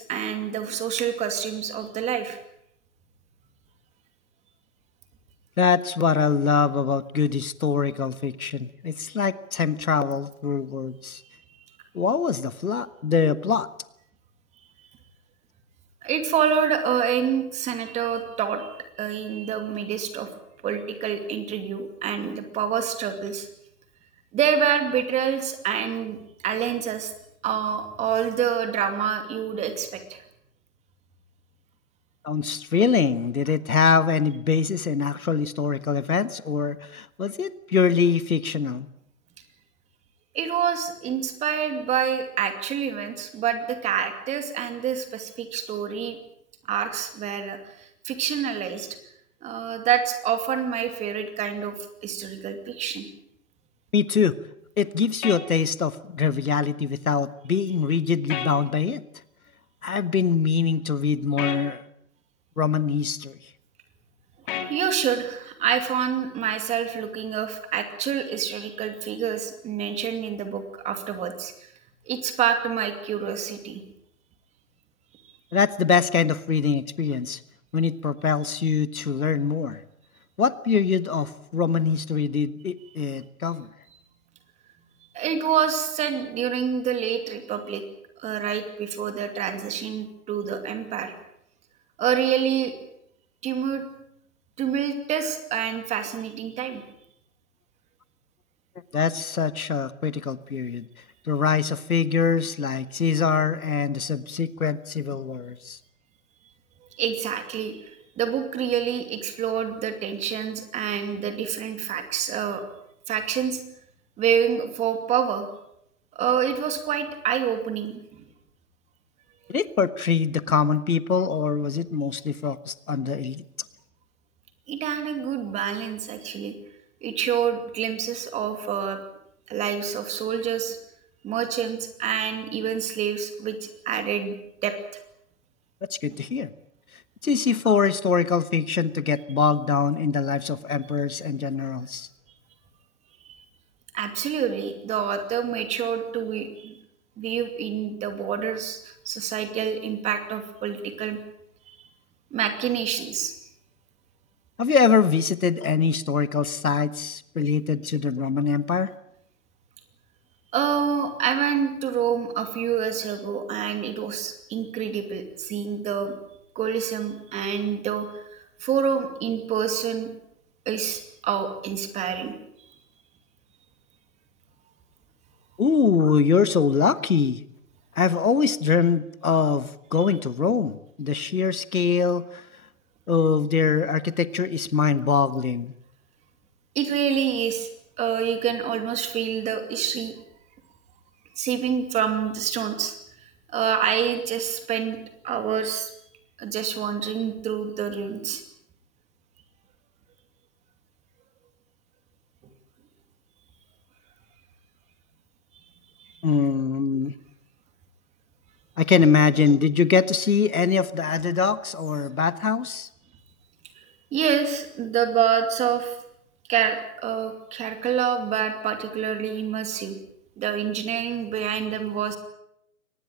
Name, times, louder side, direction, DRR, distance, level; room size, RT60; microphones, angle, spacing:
voice 1, 0.0-2.4 16.0-20.3 20.6-23.5 24.3-26.2 26.4-27.1 27.4-30.2 40.3-46.2 46.7-49.0 49.4-51.8 52.0-53.1 64.6-71.5 72.1-73.8 85.1-87.8 88.2-91.1 92.0-92.7 93.4-93.8 94.6-96.8 106.9-107.9 108.2-112.6 113.1-113.6 114.2-115.5 116.1-118.0 124.7-126.5 127.0-129.0 129.5-130.8 131.2-134.4 134.6-134.8 143.9-146.8 147.2-151.2 151.7-151.8 152.3-153.3 160.5-166.1 166.6-170.1 170.7-172.3 186.7-187.7 188.0-190.1 191.4-193.0 193.5-195.0 195.2-195.9 196.4-198.4 206.0-206.1 213.8-213.9 214.1-216.0 216.5-220.0 220.4-222.2, right 8 dB, 15° right, 8 dB, 2.5 m, -27 dB
voice 2, 5.6-11.2 11.9-13.7 32.2-38.9 53.9-54.3 54.8-59.0 59.8-61.8 62.6-63.4 75.5-77.4 77.7-79.8 80.4-83.7 98.9-100.9 101.3-105.8 119.5-123.4 135.9-136.5 137.2-142.1 154.6-158.9 175.6-177.4 177.9-182.5 183.1-185.7 206.2-207.1 208.8-212.9, left 6 dB, 80° left, 16 dB, 1.4 m, -23 dB
sound 1, 55.2-55.4 58.3-58.5 61.4-61.6 64.5-64.7, left 10 dB, 35° left, 3.1 m, -30 dB
24.0 x 19.5 x 9.0 m, 0.76 s
figure-of-eight pair, 135°, 42 cm